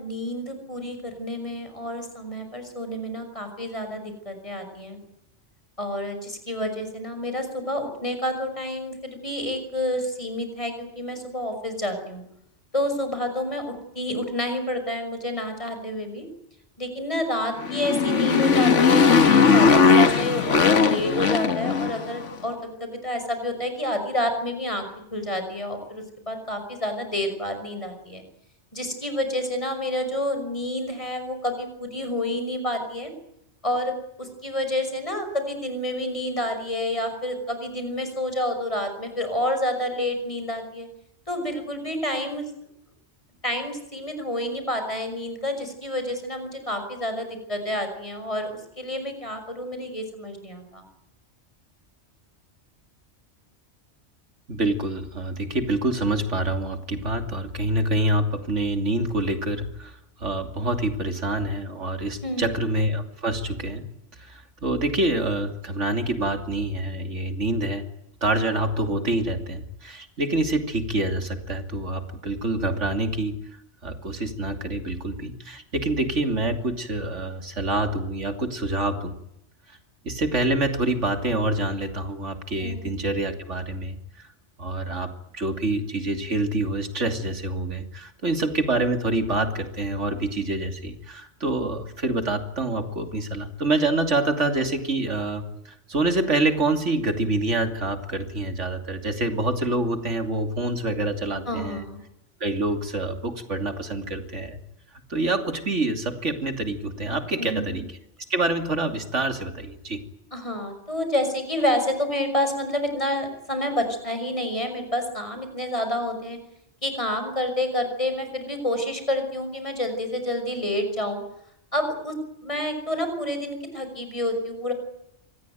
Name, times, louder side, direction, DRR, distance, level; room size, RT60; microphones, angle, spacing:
voice 1, 0.0-5.0 5.8-12.2 12.7-16.2 16.8-24.8 25.1-28.2 28.7-33.1 33.6-40.9 41.3-42.4 43.4-50.8 62.2-62.5 82.6-82.9 101.5-102.0 107.4-107.7 110.3-116.4 116.8-121.2 121.7-122.2 122.4-124.7, left 1 dB, 25° left, 7 dB, 6.0 m, -29 dB
Motorcycle, 17.6-22.2, left 5 dB, 85° left, 1.8 m, -18 dB
voice 2, 54.5-63.8 64.2-67.8 68.2-73.3 73.8-79.1 80.0-84.3 84.6-85.1 85.3-101.8 102.4-104.6 105.1-107.8 108.3-110.0, right 2 dB, 80° right, 7 dB, 3.1 m, -26 dB
26.0 x 19.5 x 9.2 m, 0.78 s
omnidirectional pair, 1.2 m